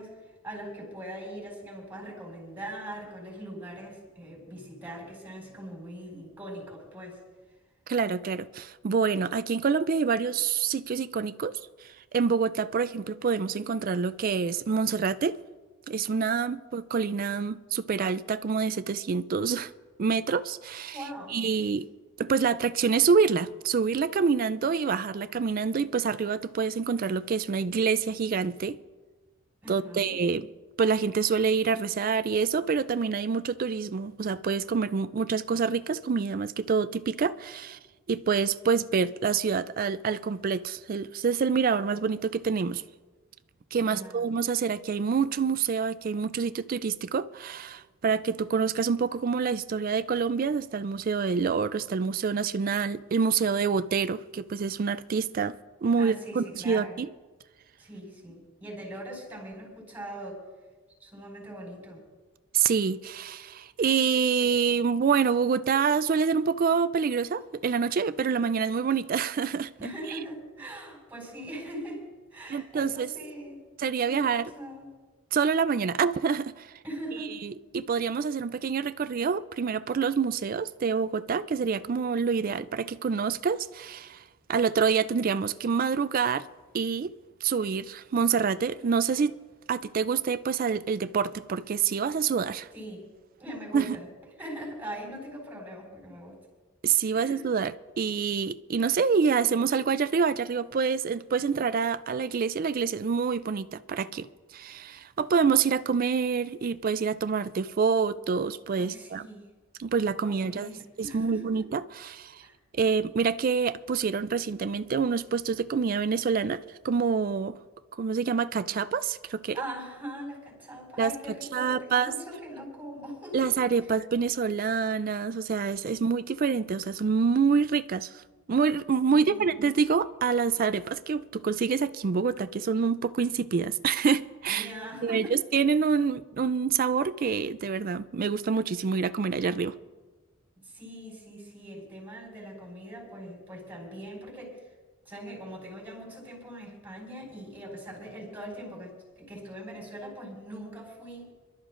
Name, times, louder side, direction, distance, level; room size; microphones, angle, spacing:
voice 1, 0.0-7.2 20.9-21.8 29.6-30.2 43.8-44.3 56.0-57.0 57.8-60.4 61.0-62.0 69.8-72.1 72.3-73.6 74.1-74.9 76.8-77.4 92.7-93.1 93.4-94.1 94.4-96.4 97.1-97.5 108.8-109.5 110.2-111.7 112.4-112.5 119.5-123.5 123.8-123.9 129.1-129.6 134.5-135.3 140.6-144.7 145.0-151.3, right 1 dB, 10° right, 4.9 m, -41 dB
voice 2, 7.9-11.6 12.1-15.4 15.9-19.7 20.0-21.0 21.3-21.9 22.2-28.8 29.7-30.5 30.8-37.8 38.1-42.8 43.7-57.1 62.5-69.7 72.5-73.1 73.8-74.5 75.3-76.7 77.4-84.2 84.5-86.5 86.7-87.1 87.4-89.3 89.7-92.7 93.7-94.0 96.8-104.3 104.5-109.2 109.8-110.7 111.0-112.4 112.8-117.6 117.9-119.6 121.0-121.2 121.5-122.1 123.3-128.1 128.5-134.7 135.0-139.7, right 6 dB, 45° right, 0.4 m, -27 dB
27.0 x 12.5 x 2.5 m
head